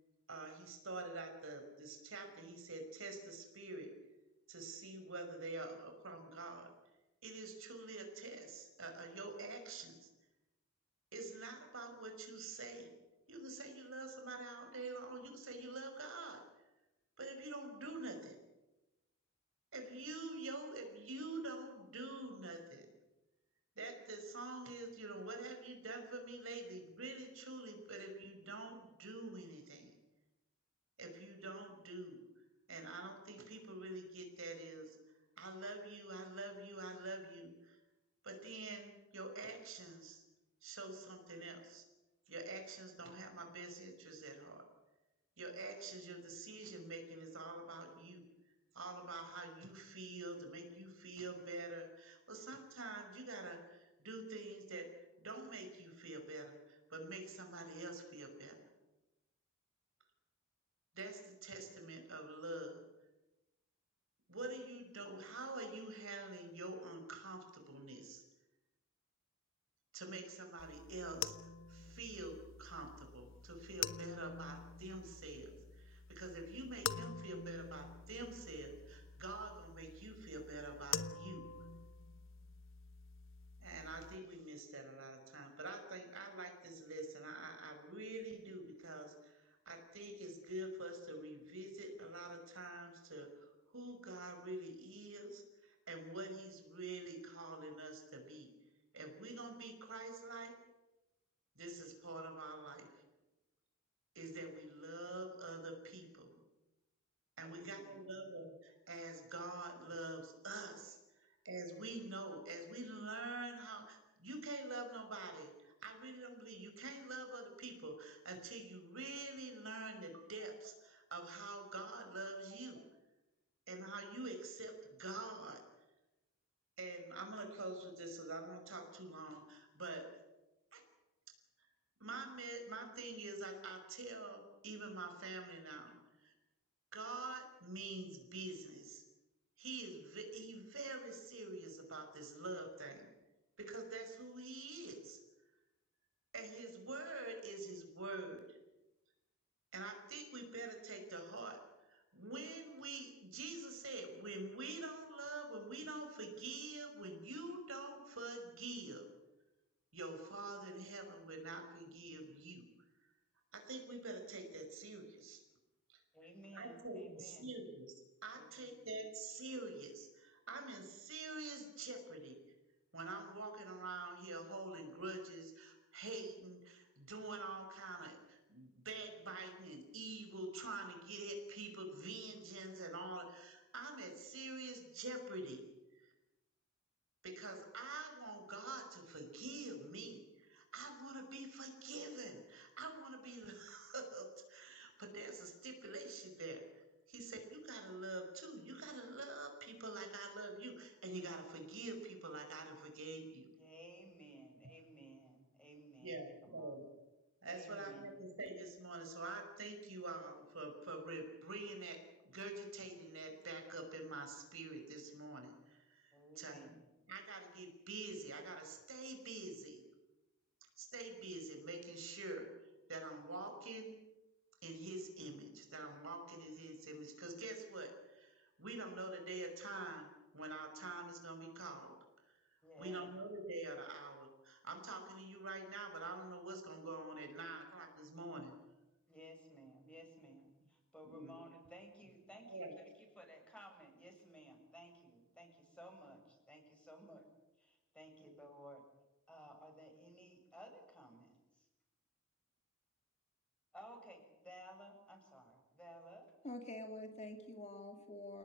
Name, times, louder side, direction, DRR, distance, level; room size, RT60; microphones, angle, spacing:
voice 1, 0.3-3.9 4.5-6.7 7.2-10.1 11.1-12.9 13.3-16.4 17.2-18.4 19.7-22.9 23.8-29.9 31.0-32.2 32.7-35.0 35.4-37.8 38.2-40.2 40.6-41.8 42.3-44.6 45.4-48.2 48.7-54.9 55.2-58.7 60.9-62.8 64.3-68.2 69.9-71.4 71.7-81.4 83.6-98.5 98.9-100.5 101.6-103.0 104.2-106.4 107.4-122.9 123.7-125.6 126.8-130.1 130.7-130.8 132.0-135.9 136.2-136.3 136.9-139.0 139.6-143.1 143.6-145.2 146.3-148.6 149.7-159.1 159.9-162.6 163.5-165.4 165.9-166.0 166.5-167.9 168.2-172.4 172.9-185.6 186.0-186.1 187.2-203.5 206.0-206.9 207.4-216.6 217.1-219.8 220.8-222.5 222.9-223.9 224.6-232.0 232.3-232.4 232.8-238.5 241.0-241.3 242.4-242.8, right 2 dB, 75° right, 5 dB, 5.7 m, -47 dB
sound 1, 70.6-84.2, left 7 dB, 70° left, 1.0 m, -47 dB
voice 2, 107.4-108.2 166.1-167.5 168.3-168.8 203.5-206.8 207.4-208.1 216.1-216.8 232.6-233.1 239.1-242.7 242.9-247.2 247.6-248.8 249.3-251.7 253.7-256.3, right 1 dB, 5° left, 3 dB, 7.5 m, -57 dB
voice 3, 256.4-258.4, left 1 dB, 35° left, 6 dB, 2.6 m, -47 dB
29.0 x 18.5 x 9.9 m, 0.99 s
head